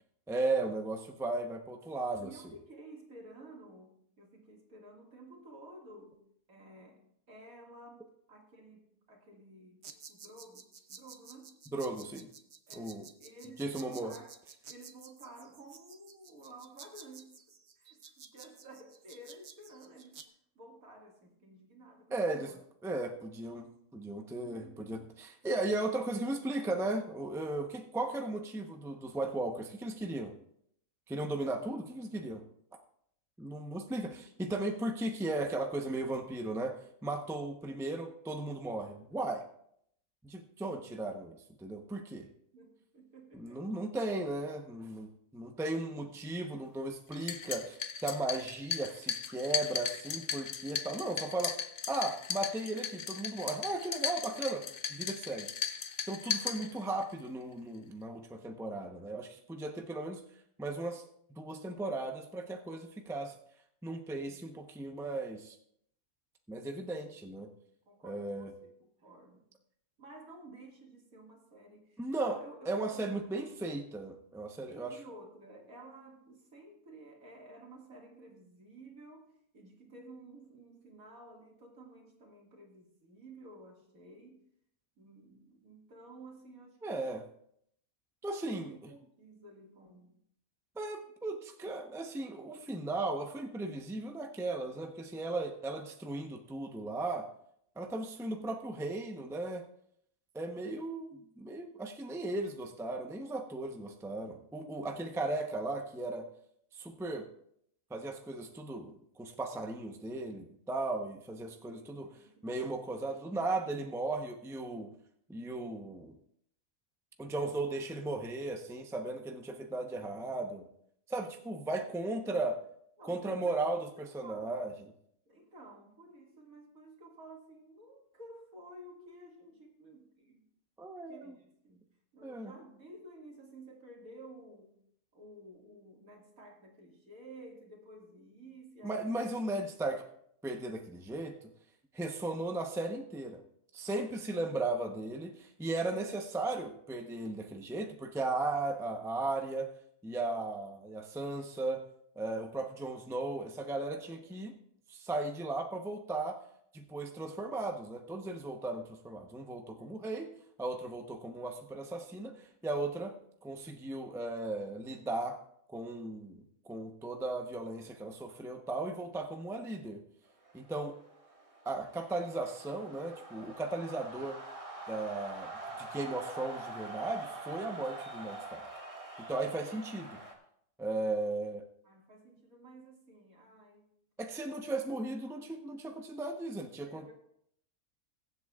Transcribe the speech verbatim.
É, o negócio vai, vai para outro lado, E eu assim. fiquei esperando, eu fiquei esperando o tempo todo. É, ela, aquele, aquele, o Drogo, Drogo, né? Drogo, sim. É, O eles Jason Momoa. voltaram, eles voltaram com os vagantes. Fiquei a cidade inteira esperando eles voltarem, assim, fiquei indignada com É, eles, aquilo. é, podiam, podiam ter, podia ter. E aí é outra coisa que não explica, né? O, é, o que, qual que era o motivo do- dos White Walkers? O que, que eles queriam? Queriam dominar tudo? O que, que eles queriam? Não, não explica. E também por que que é aquela coisa meio vampiro, né? Matou o primeiro, todo mundo morre. Why? De, de onde tiraram isso, entendeu? Por quê? Não, não tem, né? Não, não tem um motivo, não, não explica que a magia se quebra assim, porque tal. Não, só fala, ah, matei ele aqui, todo mundo morre. Ah, que legal, bacana. Vida que segue. Então tudo foi muito rápido no, no- na última temporada, né? Eu acho que podia ter pelo menos mais umas duas temporadas para que a coisa ficasse num pace um pouquinho mais, mais evidente, né? Concordo com você, concordo. Mas não deixa de ser uma série. Eu, Não, eu, é uma série muito bem feita. É uma série, eu E, e acho. outra, ela sempre é- era uma série imprevisível e de que teve um, um final ali totalmente também imprevisível, eu achei. Hum, Então, assim, eu acho que É, eu assim. não quis ali com. Putz, cara, assim, o final foi imprevisível naquelas, né? Porque assim, ela, ela destruindo tudo lá, ela tava destruindo o próprio reino, né? É meio, meio. Acho que nem eles gostaram, nem os atores gostaram. O, o- aquele careca lá que era super. Fazia as coisas tudo com os passarinhos dele e tal, e fazia as coisas tudo meio mocosado. Do nada ele morre e o. E o o Jon Snow deixa ele morrer, assim, sabendo que ele não tinha feito nada de errado. Sabe, tipo, vai contra, Então, contra a por moral dos isso que eu falo. personagens. Então, por isso, mas por isso que eu falo assim, nunca foi o que a gente queria, assim. Já É, desde o início, assim, você perdeu o, o, o Ned Stark daquele jeito, e depois isso, e Mas, mas o aí. Ned Stark perder daquele jeito ressonou na série inteira. Sempre se lembrava dele e era necessário perder ele daquele jeito, porque a, a, a Arya e a, e a Sansa, é, o próprio Jon Snow, essa galera tinha que sair de lá para voltar depois transformados, né? Todos eles voltaram transformados. Um voltou como rei, a outra voltou como uma super assassina e a outra conseguiu é, lidar com com toda a violência que ela sofreu e tal, e voltar como uma líder. Então, a catalisação, né, tipo, o catalisador da, de Game of Thrones de verdade foi a morte do Ned Stark. Então aí faz sentido. É, Ah, não faz sentido, mas assim, ai, é que se ele não tivesse morrido, não tinha, não tinha acontecido nada disso. Ele tinha, é, con-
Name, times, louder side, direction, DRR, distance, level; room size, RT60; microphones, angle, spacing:
voice 1, 0.3-2.3 11.7-12.3 12.7-13.1 13.6-14.1 22.1-22.5 22.8-30.3 31.1-32.4 33.4-39.4 40.2-42.3 43.3-51.6 51.9-54.6 54.9-55.5 56.1-60.2 60.6-61.0 61.3-63.3 63.8-65.5 66.5-67.5 68.0-68.5 72.0-72.4 72.7-75.0 86.8-87.2 88.2-88.7 90.8-97.3 97.8-99.6 100.3-106.3 106.7-107.2 107.9-112.1 112.4-114.9 115.3-116.2 117.2-120.7 121.1-122.6 123.1-124.7 130.8-131.4 132.2-132.5 138.8-140.0 140.4-141.3 141.9-143.4 143.7-149.7 150.0-151.8 152.2-154.5 154.9-156.4 156.7-160.3 160.6-163.1 163.4-165.4 165.7-170.0 170.5-170.9 171.6-174.4 174.9-175.5 175.8-178.7 179.3-180.2 180.8-181.6 184.2-187.1, right 2 dB, 5° right, 3 dB, 0.7 m, -36 dB
voice 2, 2.2-6.2 6.5-11.5 12.7-14.3 14.7-17.3 17.8-20.2 20.6-22.6 24.4-24.9 34.2-34.3 42.5-43.6 64.2-64.4 67.9-69.4 70.0-73.5 74.7-84.4 85.0-87.1 88.4-90.2 111.6-112.5 123.0-124.5 125.3-130.4 131.1-131.9 132.1-134.7 135.1-139.2 159.8-160.1 181.8-183.9 186.9-187.1, right 2 dB, 75° right, 0 dB, 2.5 m, -53 dB
sound 1, 9.8-20.3, right 6 dB, 55° right, 1.0 m, -53 dB
sound 2, 47.1-57.1, left 7 dB, 50° left, 0.7 m, -37 dB
sound 3, 170.4-180.3, right 2 dB, 25° right, 1.5 m, -45 dB
22.0 x 8.0 x 2.4 m, 0.70 s
omnidirectional pair, 1.5 m